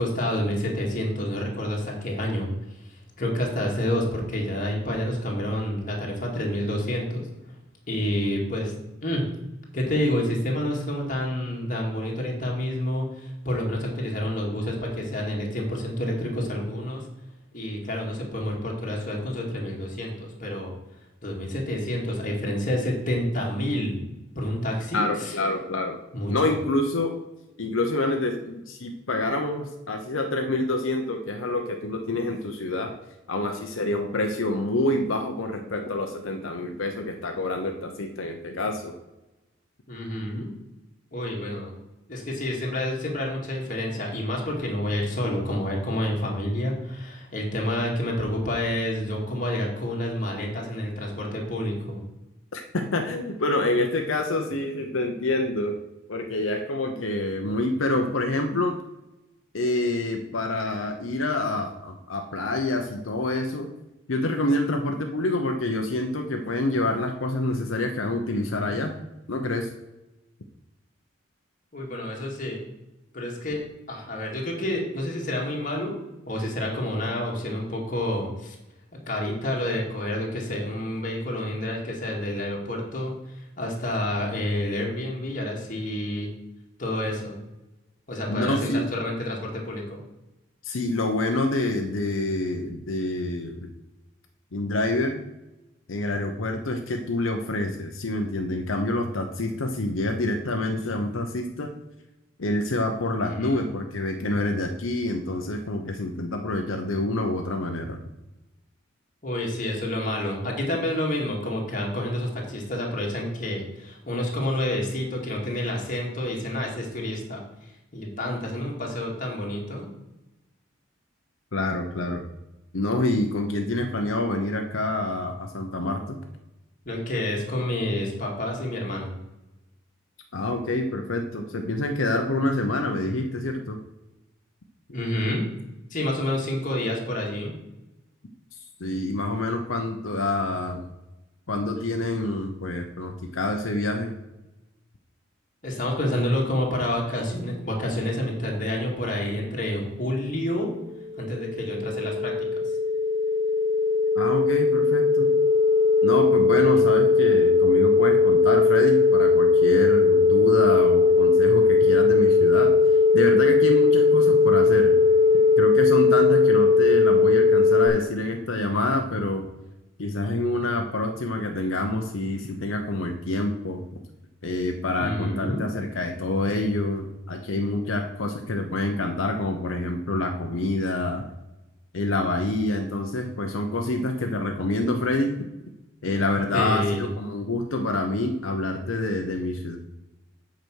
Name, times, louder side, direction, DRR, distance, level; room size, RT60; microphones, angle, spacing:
voice 1, 0.0-2.5 3.2-7.3 7.9-8.7 9.0-9.2 9.7-17.1 17.5-20.8 21.2-24.0 24.4-25.4 26.1-26.5 39.9-40.5 41.1-41.7 42.1-52.0 68.3-68.9 71.7-72.6 73.1-73.6 73.9-76.0 76.3-78.6 78.9-83.1 83.6-86.3 86.8-87.4 88.1-90.0 103.1-103.6 109.2-119.9 126.9-129.2 134.9-135.4 135.9-137.5 145.6-150.7 151.2-152.5 156.5-157.1 175.0-175.6 186.5-187.1, left 1 dB, 40° left, -1 dB, 2.1 m, -29 dB
voice 2, 24.9-26.0 26.3-27.2 27.6-32.9 33.3-38.9 52.5-55.8 56.1-58.7 59.5-63.7 64.1-68.9 69.3-69.7 88.3-88.9 90.6-93.7 94.5-95.2 95.9-101.7 102.4-108.0 121.5-122.2 122.7-126.2 130.3-133.8 138.8-140.8 141.5-144.2 154.1-155.3 156.0-162.7 163.1-164.9 165.6-169.5 170.0-173.8 174.4-181.2 181.9-185.4 186.0-189.8, left 2 dB, 85° left, 4 dB, 0.8 m, -27 dB
sound 1, 150.8-167.9, left 4 dB, 70° right, 1.6 m, -19 dB
8.2 x 5.2 x 6.3 m, 0.96 s
head